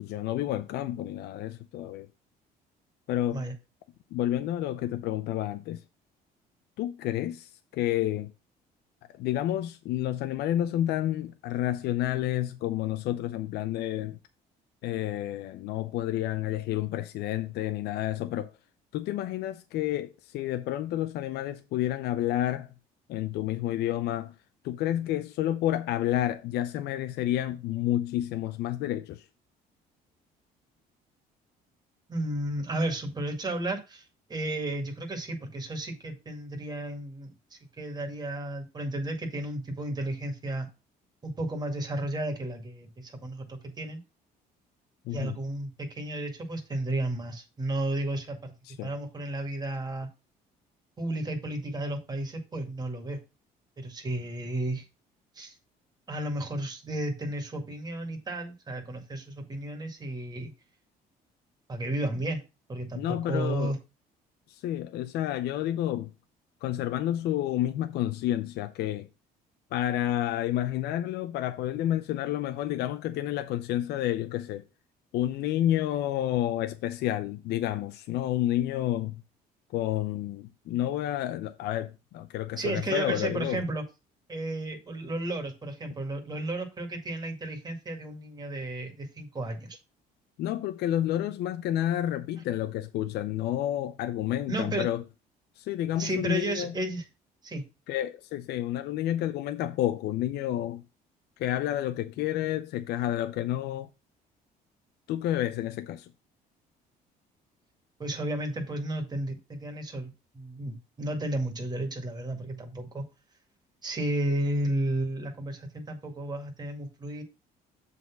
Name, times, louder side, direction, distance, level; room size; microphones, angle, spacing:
voice 1, 0.0-2.1 3.1-3.5 4.1-5.8 6.8-8.3 9.1-14.2 14.8-18.5 18.9-22.7 23.1-24.4 24.6-29.3 45.1-45.4 48.6-48.9 62.9-63.7 64.5-66.1 66.6-69.1 69.7-74.6 75.1-79.2 79.7-83.6 90.4-95.0 95.6-96.7 97.9-100.9 101.4-103.9 105.1-106.1, left 13 dB, 75° left, 0.6 m, -30 dB
voice 2, 32.1-34.0 34.3-40.7 41.2-44.0 45.1-48.5 48.8-50.1 51.0-53.2 53.8-54.9 55.4-55.6 56.1-60.5 61.7-62.4 62.7-63.8 82.6-83.8 84.3-89.8 94.5-94.9 96.0-97.0 97.4-97.6 108.0-113.0 113.8-117.2, right 1 dB, 25° right, 2.0 m, -33 dB
7.2 x 4.2 x 6.0 m
cardioid pair, 110°, 17 cm